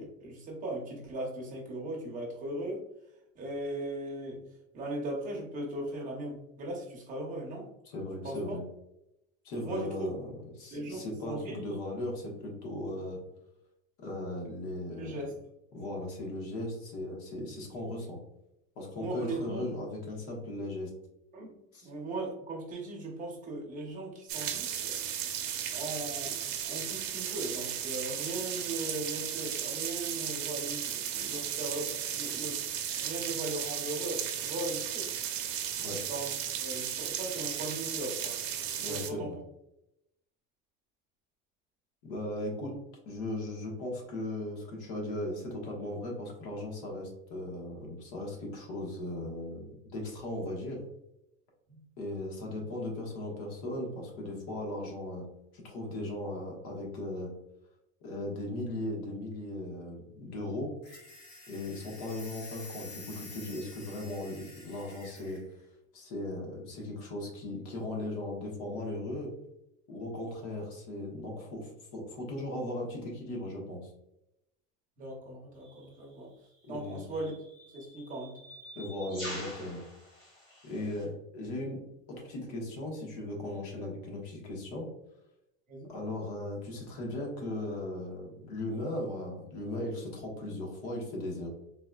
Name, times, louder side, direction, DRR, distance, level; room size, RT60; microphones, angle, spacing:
voice 1, 0.0-2.9 3.3-4.4 4.7-7.7 8.2-8.6 9.6-10.1 10.7-11.6 15.0-15.3 19.0-19.7 21.3-21.6 21.8-25.0 25.7-32.6 32.9-35.1 36.1-36.3 36.6-38.5 38.9-39.3 51.7-51.8 61.6-61.8 70.4-70.5 75.0-76.3 76.7-77.3 77.7-78.4 80.7-80.8 85.7-85.9, right 1 dB, 25° right, -2 dB, 0.7 m, -38 dB
voice 2, 7.9-8.6 9.4-10.3 10.6-13.2 14.0-15.1 15.7-18.2 18.8-20.9 21.7-21.9 35.7-36.0 38.8-39.4 42.0-42.7 43.1-50.8 52.0-55.2 55.5-57.3 58.0-60.7 61.5-65.4 65.9-69.3 69.9-73.9 76.6-77.0 78.7-79.8 80.6-84.9 85.9-91.5, left 1 dB, 75° left, -1 dB, 1.3 m, -37 dB
sound 1, 24.3-39.1, right 9 dB, 75° right, 0.7 m, -35 dB
sound 2, 60.8-65.4, left 3 dB, 50° left, 1.4 m, -49 dB
sound 3, 75.6-75.8 76.8-81.0, equal, 15° left, 1.3 m, -46 dB
4.0 x 2.6 x 2.2 m, 0.86 s
cardioid pair, 175°, 29 cm